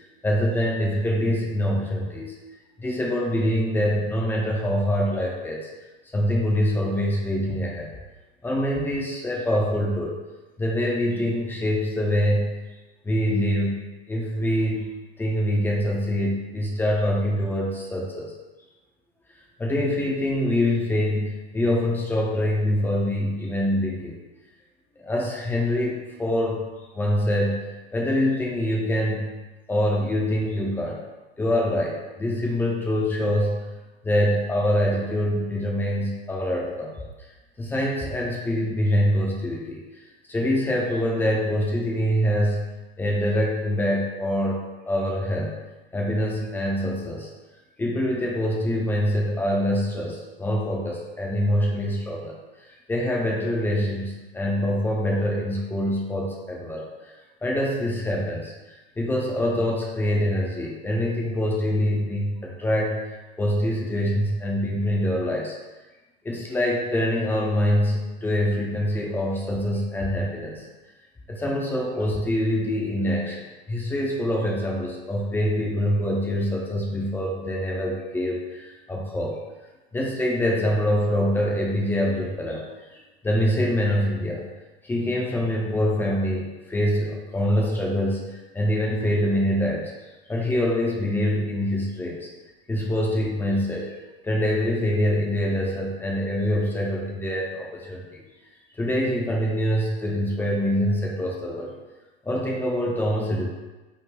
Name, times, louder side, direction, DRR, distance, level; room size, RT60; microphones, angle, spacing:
voice 1, 0.2-2.4 2.8-5.7 6.1-7.9 8.4-10.2 10.6-12.5 13.0-13.8 14.1-14.9 15.2-18.3 19.6-24.2 25.0-26.6 26.9-27.6 27.9-29.3 29.7-31.0 31.4-33.6 34.0-36.9 37.2-37.3 37.6-40.0 40.3-42.6 43.0-45.6 45.9-47.3 47.8-52.3 52.9-57.1 57.4-65.6 66.2-70.6 71.3-79.4 79.9-82.7 82.9-84.5 84.8-89.9 90.3-92.3 92.7-93.9 94.2-98.2 98.8-101.7 102.2-103.5, equal, 5° left, -2 dB, 0.3 m, -25 dB
3.4 x 2.0 x 3.3 m, 1.2 s
hypercardioid pair, 95°, 32 cm